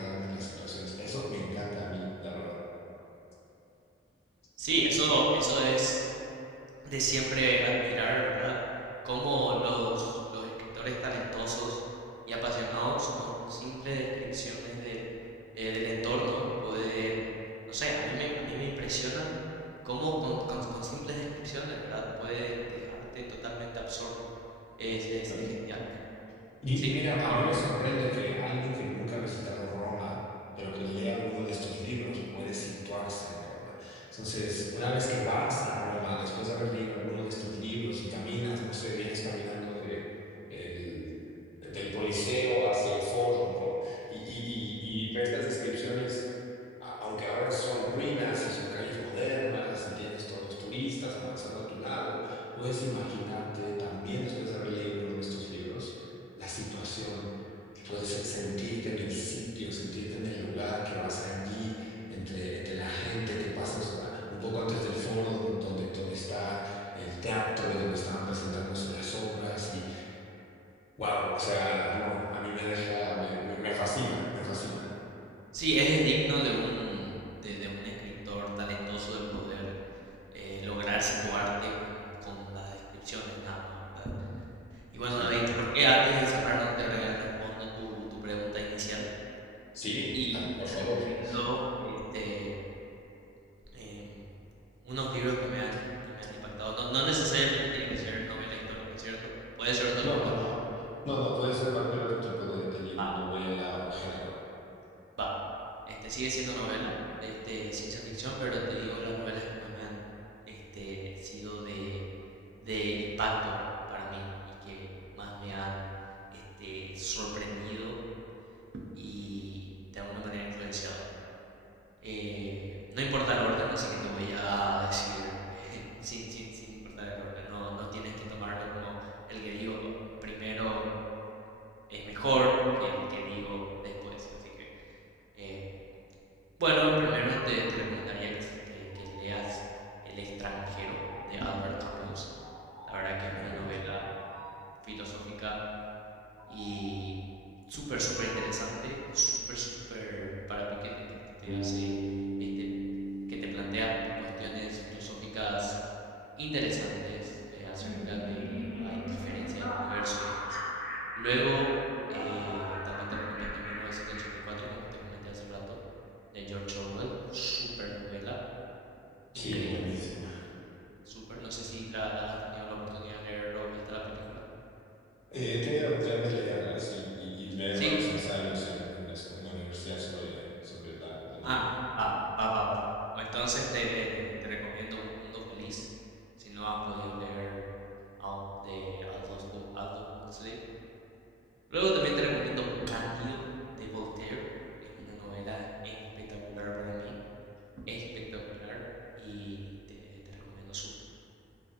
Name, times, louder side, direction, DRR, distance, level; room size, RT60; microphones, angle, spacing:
voice 1, 0.0-2.5 25.4-25.5 26.6-30.2 30.6-40.0 40.5-41.1 41.6-46.2 46.8-55.9 56.4-57.3 57.7-70.2 71.0-74.9 85.1-85.5 89.7-91.4 100.0-104.3 143.3-143.7 169.3-170.5 175.3-181.6, equal, 35° left, -5 dB, 0.4 m, -34 dB
voice 2, 4.6-6.0 6.8-8.6 9.0-11.8 12.3-15.0 15.5-17.2 17.7-19.3 19.8-22.5 22.9-24.1 24.8-25.3 25.6-25.8 27.2-27.4 75.5-77.1 77.4-79.7 80.3-81.7 82.2-84.1 84.9-89.0 90.1-90.3 91.2-92.5 93.7-94.2 94.9-99.2 99.6-100.1 103.0-103.1 105.2-105.3 105.9-106.9 107.2-110.0 110.5-112.0 112.6-113.6 113.9-114.3 114.7-114.9 115.2-115.8 116.3-117.9 119.0-119.7 119.9-121.0 122.0-128.9 129.3-129.9 130.2-130.9 131.9-134.6 135.4-135.6 136.6-139.6 140.0-141.0 141.3-142.3 142.9-144.1 144.9-145.6 146.5-147.2 147.7-150.9 151.4-151.9 152.4-152.5 153.3-153.9 154.2-155.7 156.4-160.2 161.1-161.7 162.1-164.2 164.5-165.8 166.3-168.4 169.3-169.8 171.1-172.8 173.0-174.4 177.8-177.9 181.4-181.7 182.0-182.8 183.1-185.9 186.4-187.7 188.2-190.1 190.3-190.6 191.7-193.4 193.7-194.5 194.8-197.1 197.9-198.0 198.3-198.8 199.2-200.0 200.3-200.8, right 2 dB, 70° right, -3 dB, 0.4 m, -33 dB
sound 1, 137.0-137.9 138.8-139.8 140.5-141.4 142.3-143.1 144.0-144.7 146.3-147.1 148.0-148.8, right 1 dB, ahead, 0.7 m, -46 dB
Bass guitar, 151.5-155.4, right 1 dB, 90° right, 0.8 m, -38 dB
Laughter, 157.6-165.1, equal, 85° left, 0.9 m, -38 dB
2.4 x 2.1 x 2.5 m, 2.9 s
head